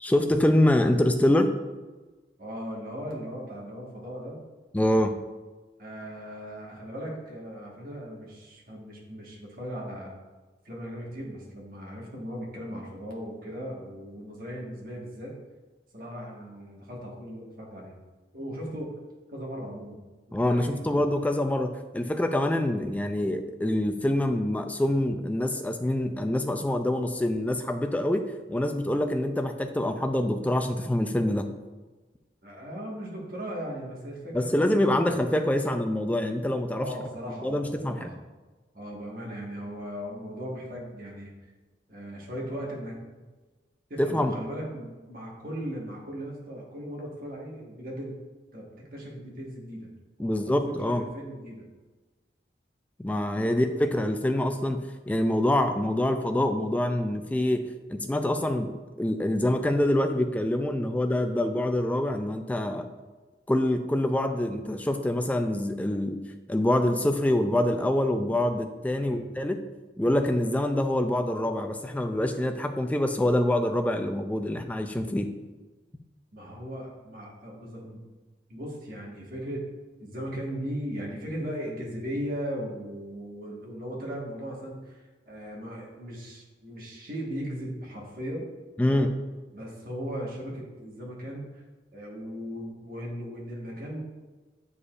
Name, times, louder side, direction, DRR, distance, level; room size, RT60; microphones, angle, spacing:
voice 1, 0.0-1.5 4.7-5.1 20.3-31.5 34.3-36.9 37.4-38.1 44.0-44.3 50.2-51.0 53.0-62.9 63.5-66.2 66.5-69.6 70.0-75.3 88.8-89.1, left 1 dB, 10° left, 6 dB, 0.3 m, -25 dB
voice 2, 2.4-4.4 5.8-10.1 10.6-15.3 15.9-18.0 18.3-18.9 19.3-20.0 20.3-20.8 32.4-35.1 36.8-38.1 38.7-41.3 41.9-43.0 43.9-48.2 48.5-49.9 50.2-50.4 50.7-51.6 69.0-69.2 76.3-78.0 78.5-79.7 80.0-88.5 88.8-89.1 89.5-91.6 91.9-94.0, equal, 50° right, -3 dB, 1.5 m, -38 dB
8.2 x 4.8 x 2.5 m, 1.2 s
head